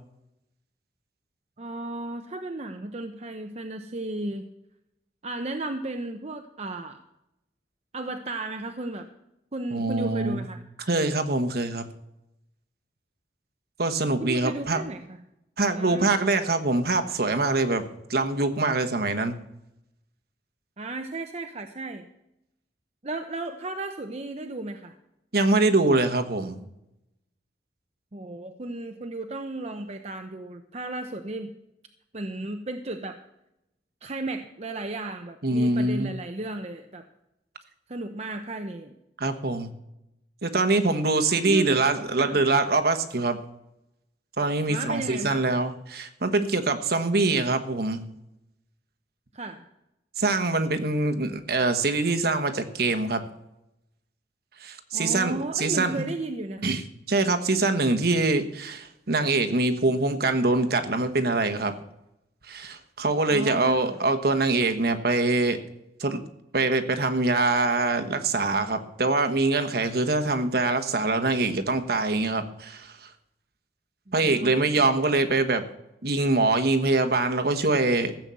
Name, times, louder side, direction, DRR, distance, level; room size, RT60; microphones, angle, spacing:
voice 1, 1.6-4.5 5.2-7.0 7.9-9.1 9.5-10.6 14.2-15.2 15.7-16.2 20.8-22.1 23.0-24.9 28.1-31.5 32.1-33.2 34.0-37.0 37.9-38.9 41.4-42.4 44.7-45.6 49.3-49.6 54.9-56.7 63.3-64.0 74.1-75.2, right 2 dB, 35° right, 6 dB, 0.8 m, -34 dB
voice 2, 9.7-10.4 10.9-11.9 13.8-14.8 15.6-17.8 18.1-19.4 25.3-26.7 35.4-36.1 39.2-39.7 40.4-43.4 44.4-48.0 50.2-53.2 54.6-56.1 56.6-56.8 57.1-61.7 62.5-65.6 66.0-66.2 66.5-73.1 74.1-75.6 76.0-78.1, right 2 dB, 60° right, 8 dB, 1.2 m, -24 dB
15.0 x 6.9 x 7.6 m, 0.88 s
head